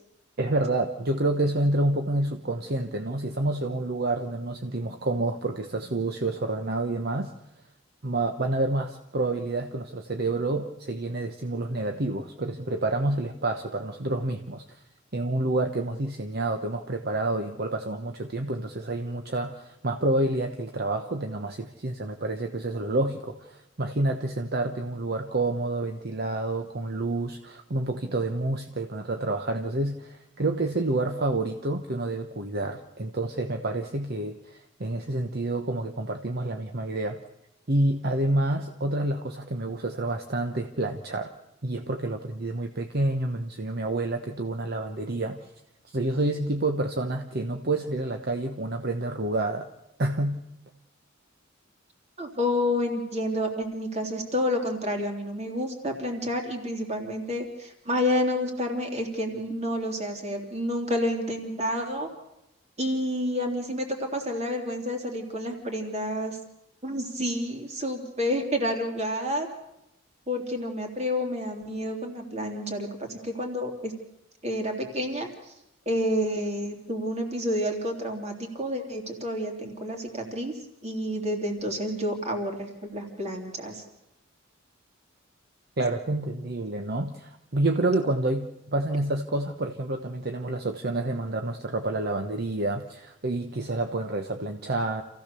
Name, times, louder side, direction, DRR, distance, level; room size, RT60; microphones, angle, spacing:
voice 1, 0.4-7.3 8.0-14.8 15.1-37.2 37.7-41.3 41.6-45.4 45.9-49.7 50.0-50.4 85.8-95.0, right 2 dB, 55° right, 6 dB, 1.1 m, -28 dB
voice 2, 52.2-62.1 62.8-66.4 66.8-69.5 70.3-73.9 74.4-75.5 75.8-80.5 80.8-83.8, left 1 dB, 35° right, 3 dB, 3.3 m, -29 dB
27.5 x 15.5 x 6.9 m, 0.86 s
head